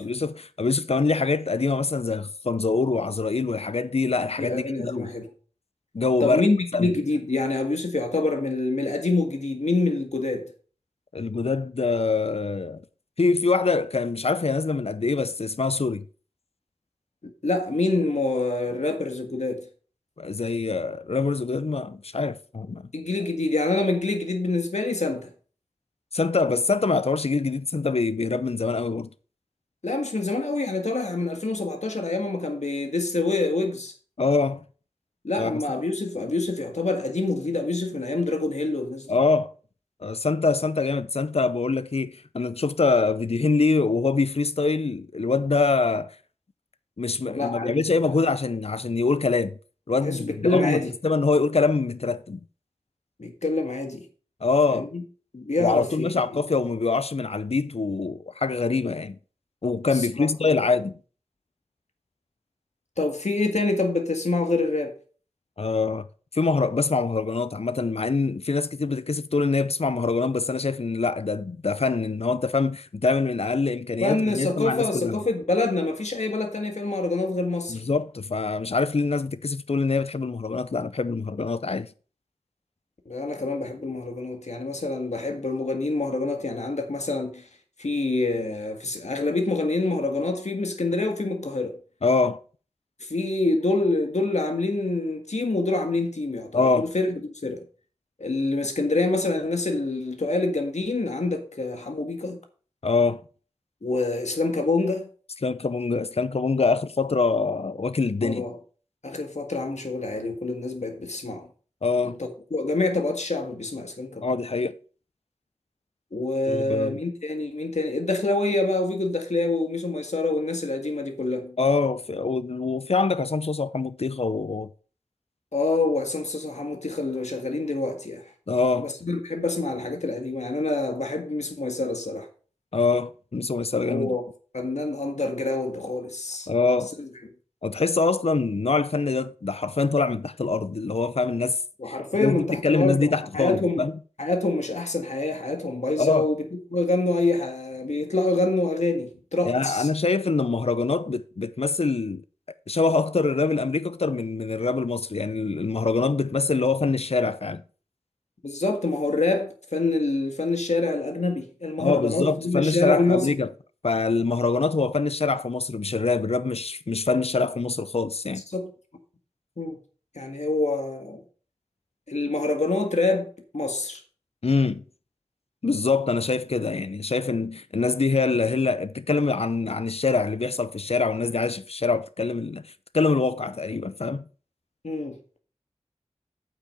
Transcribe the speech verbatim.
يوسف ابو يوسف كمان ليه حاجات قديمه مثلا زي خنزقور وعزرائيل والحاجات دي، لا الحاجات دي جامده القديم قوي. حلو. جو طب برد مين بيكون مثلا. الجديد؟ يعني ابو يوسف يعتبر من من القديم والجديد، مين من الجداد؟ الجداد آه، في في واحده كان مش عارف هي نازله من قد ايه بس اسمها سوري. لا، مين مو- الرابرز الجداد؟ زي آه، رابرز جداد، ما مش عارف ما- الجيل الجديد، يعني انا من الجيل الجديد بالنسبه لي سانتا. سانتا، بس سانتا ما يعتبرش جيل جديد، سانتا بي- بيراب من زمان قوي برضه. لا مش من زمان قوي، يعني طالع من ألفين وسبعتاشر ايام ما كان بيدس وي- ويجز. اه لا، آه، اما ابي يوسف ابي يوسف يعتبر قديم وجديد، ابي يوسف من ايام دراجون هيل والناس دي. اه آه، سانتا سانتا جامد. سانتا بقول لك ايه، انا شفت فيديوهين ليه وهو بيفري ستايل الواد ده، مش م- لا ما بيعملش اي عادي، مجهود عشان عشان يقول كلام. تحسه الواد بيتكلم دماغه عادي، متسيستمه ان هو يقول كلام مترتب. بيتكلم عادي. اه فاهمني، وعلى بيعرف طول ماشي على ي- القافيه وما بيقعش من على البيت، وحاجه غريبه يعني. وكان بيفري الصراحه. ستايل عادي. طب في ايه تاني طب بتسمعه غير الراب؟ آه في مهر... بسمع مهرجانات عامة، مع ان في ناس كتير بتتكسف تقول ان هي بتسمع مهرجانات، بس انا شايف ان لا، ده ده فن، ان هو انت فاهم بتعمل من اقل امكانيات فن، وان هي تسمع الناس ثقافه كلها. ثقافه بلدنا، ما فيش اي بلد تانية فيها المهرجانات غير مصر. بالظبط، فمش عارف ليه الناس بتتكسف تقول ان هي بتحب المهرجانات. لا انا بحب المهرجانات عادي. انا كمان بحب المهرجانات، يعني مثلا بحب مغنيين مهرجانات، يعني عندك مثلا في في س- اغلبيه مغنيين المهرجانات في من اسكندريه وفي من القاهره. اه في دول دول عاملين تيم ودول عاملين تيم، يعتبر دول اه فرق ودول فرق. اللي من اسكندريه مثلا الناس التقال الجامدين، عندك حمو بيكا اه واسلام كابونجا. اسلام كابونجا اسلام كابونجا اخر فترة واكل الدنيا. اه، اخر فتره عامل شغل عالي وكل الناس بقت بتسمعه. اه طب جميع طبقات الشعب بيسمع اسلام اه دي كابونجا. حقيقة. و- ومين تاني مين تاني الدخلاويه بقى، وفيجو الدخلاوي وميسو ميسره والناس القديمه دي كلها. اه وفي, وفي عندك عصام صوصة وحمود طيخة و... اه، وعصام صاصا وحمو تيخة اللي شغالين دلوقتي يعني. اه بس انا بحب اسمع الحاجات القديمه، يعني انا بحب ميسو ميسره الصراحه. اه ميسو ميسرة جامد. هو فنان اندر جراوند خالص، بس اه أنا بحبه. وتحس اصلا نوع الفن ده ده حرفيا طالع من تحت الارض، اللي هو فاهم الناس، وحرفيا الناس دي من تحت بتتكلم، الناس الارض، دي تحت خالص حياتهم فاهم. حياتهم مش احسن حياه، حياتهم بايظه، اه وبيطلعوا يغنوا اي ح... بيطلعوا يغنوا اغاني يعني انا ترقص. شايف ان المهرجانات بت بتمثل شبه اكتر الراب الامريكي اكتر من من الراب المصري، يعني المهرجانات بتمثل اللي هو فن الشارع فعلا. بالظبط، ما هو الراب فن ال- فن الشارع الاجنبي، اه المهرجانات بالظبط، فن فن الشارع الشارع في المصري. امريكا. فالمهرجانات هو فن الشارع في مصر، مش الراب. الراب مش مش فن الشارع في مصر خالص يعني. بالظبط. مم. يعني هو المهرجانات راب مصر. امم بالظبط، انا شايف كده يعني. شايف ان الناس دي هي اللي هي اللي بتتكلم عن عن الشارع اللي بيحصل في الشارع، والناس دي عايشه في الشارع وبتتكلم ال- بتتكلم الواقع تقريبا فاهم. مم.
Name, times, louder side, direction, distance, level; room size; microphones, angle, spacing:
voice 1, 0.0-5.1 5.9-6.4 6.7-6.9 11.1-12.8 13.2-16.1 20.2-22.9 26.1-29.1 34.2-34.6 35.4-35.5 39.1-39.5 40.0-46.2 47.0-49.6 49.9-52.4 54.4-54.9 55.6-59.2 59.6-60.9 65.6-66.1 66.3-75.2 77.7-81.9 92.0-92.4 96.5-96.9 102.8-103.2 105.4-108.5 111.8-112.2 114.2-114.7 116.5-117.0 121.6-124.7 128.5-128.9 132.7-134.1 136.5-136.9 137.6-141.6 141.9-143.9 146.0-146.3 149.4-152.2 152.7-157.6 161.8-163.5 163.8-168.4 174.4-174.8 175.6-184.2, left 4 dB, 60° left, 0.6 m, -24 dB
voice 2, 4.4-5.3 6.2-10.5 17.4-19.7 22.9-25.3 29.8-33.9 35.2-39.2 47.3-47.8 50.0-50.9 53.2-54.1 54.7-55.0 55.3-56.4 59.9-60.7 63.0-64.9 74.0-77.8 83.0-87.5 87.8-91.8 93.0-97.6 98.2-102.4 103.8-105.1 108.2-108.6 109.0-111.5 112.5-114.3 116.1-121.6 125.5-128.2 128.8-132.3 133.9-134.2 134.5-136.5 137.0-137.1 141.8-143.8 144.2-146.4 146.7-149.9 158.4-163.4 168.5-168.7 169.6-169.8 170.1-171.2 172.1-174.0 184.8-185.4, left 2 dB, 75° left, 1.7 m, -26 dB
8.4 x 5.8 x 5.5 m
wide cardioid pair, 55°, 12 cm